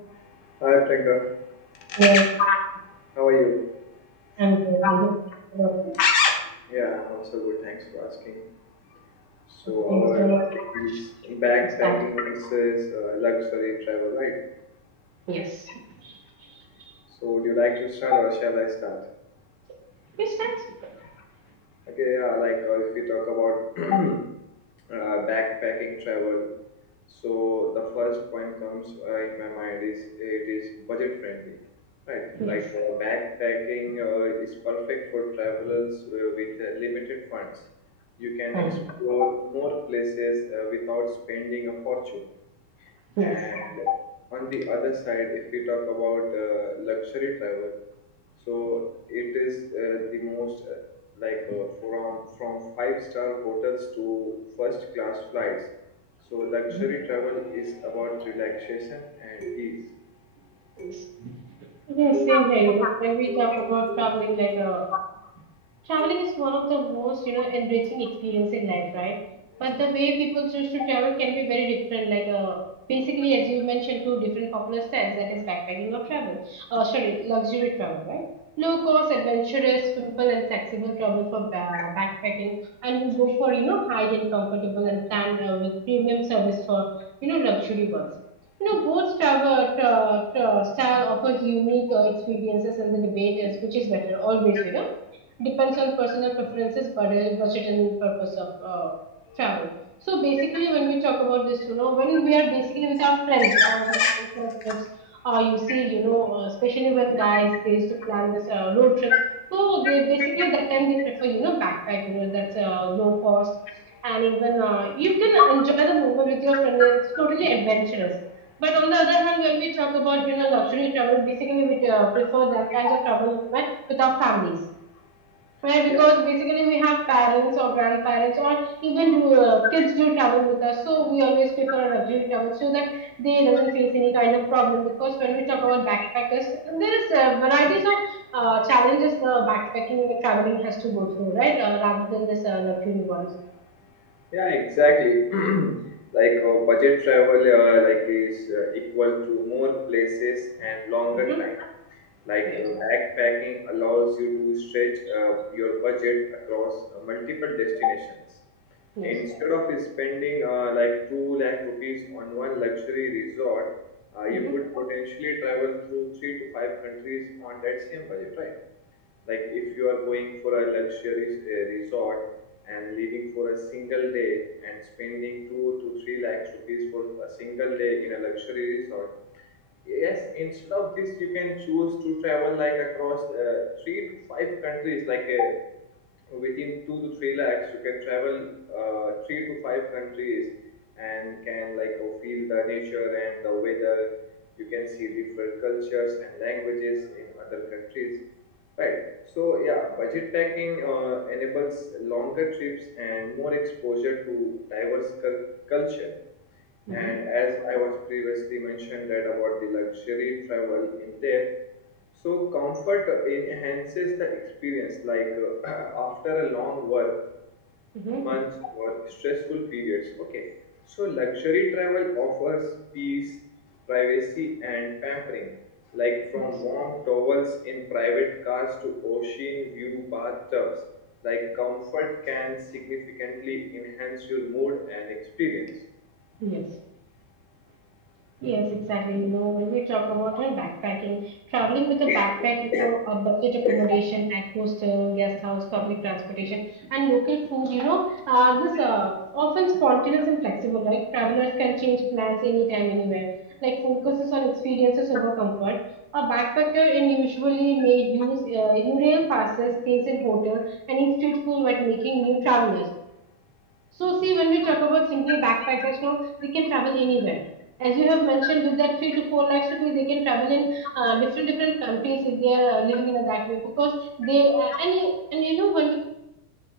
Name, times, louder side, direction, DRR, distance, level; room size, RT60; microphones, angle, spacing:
voice 1, 0.6-1.3 1.7-2.9 3.2-3.6 4.8-5.1 6.0-6.3 6.7-8.4 9.5-14.4 17.2-19.0 21.9-24.3 24.9-26.5 27.2-31.6 32.1-37.5 38.2-42.2 43.2-44.0 44.3-47.8 48.5-50.8 51.2-55.6 56.3-59.8 62.3-62.9 65.2-65.3 69.5-69.8 70.8-70.9 81.7-81.9 94.6-94.7 99.3-99.4 103.4-104.7 109.1-109.2 109.8-110.3 113.9-114.1 125.9-126.0 144.3-152.0 152.3-158.2 159.0-163.7 164.1-168.5 169.3-172.2 172.7-179.1 179.9-185.6 186.3-190.5 191.0-194.2 194.6-198.2 198.8-199.0 199.4-206.1 206.9-211.6 212.2-217.2 218.2-220.4 221.0-223.3 223.9-225.5 225.9-230.8 231.2-235.7 240.3-240.4 242.1-242.3 242.7-242.9 243.6-243.9, left 4 dB, 75° left, 2 dB, 2.5 m, -26 dB
voice 2, 4.4-5.1 5.5-5.9 9.9-10.5 11.8-11.9 15.3-15.6 16.0-16.1 16.4-16.5 20.2-20.5 32.3-32.6 38.5-38.8 43.2-43.4 56.7-56.9 61.9-64.8 65.9-69.1 69.6-72.6 72.9-78.2 78.6-82.5 82.8-86.9 87.2-88.1 88.6-94.9 95.4-98.9 99.4-99.7 100.1-103.8 104.4-104.8 105.2-107.8 108.1-109.1 109.5-113.5 114.0-118.1 118.6-123.7 124.0-124.6 125.6-138.0 138.3-143.3 151.3-151.4 152.5-152.6 159.0-159.1 164.4-164.5 206.9-207.1 218.0-218.2 236.4-236.6 238.4-241.2 241.5-246.6 246.9-253.3 253.6-255.8 256.1-260.6 260.9-262.9 264.0-267.4 267.8-273.9 274.2-275.9, right 4 dB, 65° right, 0 dB, 2.2 m, -23 dB
sound 1, 56.4-56.9 58.2-58.6 59.4-60.0 60.8-61.3 62.1-62.6 63.3-64.9 66.0-66.4 67.8-68.1, right 2 dB, 50° left, 1.2 m, -36 dB
10.5 x 6.7 x 2.2 m, 0.83 s
omnidirectional pair, 3.8 m